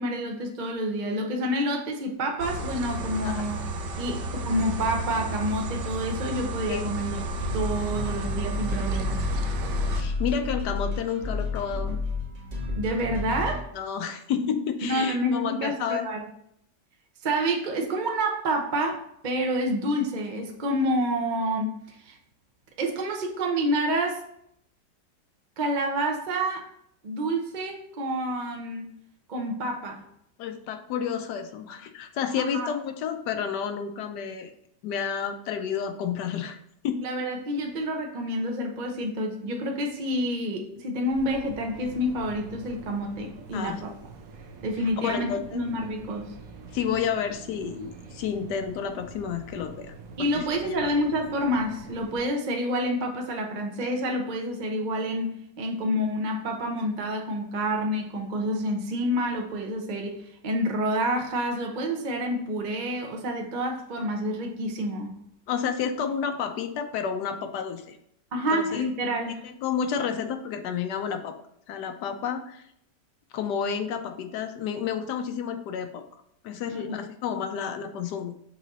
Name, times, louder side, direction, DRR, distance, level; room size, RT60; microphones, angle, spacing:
voice 1, 0.0-3.6 4.0-7.2 7.5-9.3 12.7-13.7 14.8-16.2 17.2-22.2 22.8-24.2 25.6-26.7 27.0-29.0 29.3-30.0 32.4-32.7 37.0-43.9 44.6-46.3 50.2-65.1 68.3-69.5 76.7-77.0, equal, 45° right, 2 dB, 0.6 m, -28 dB
sound 1, 2.4-10.0, right 1 dB, 80° right, 1.3 m, -32 dB
sound 2, 7.3-13.6, left 3 dB, 30° right, 1.0 m, -30 dB
voice 2, 9.9-12.0 13.7-16.1 30.4-34.5 34.8-37.1 43.5-43.8 45.0-45.6 46.7-49.9 50.3-50.8 65.5-68.0 68.5-68.8 69.4-71.4 71.7-72.6 73.3-76.0 76.4-78.3, left 7 dB, 75° left, 7 dB, 1.2 m, -30 dB
sound 3, 41.1-52.2, right 4 dB, 60° right, 1.1 m, -46 dB
6.0 x 3.9 x 4.0 m, 0.73 s
omnidirectional pair, 1.9 m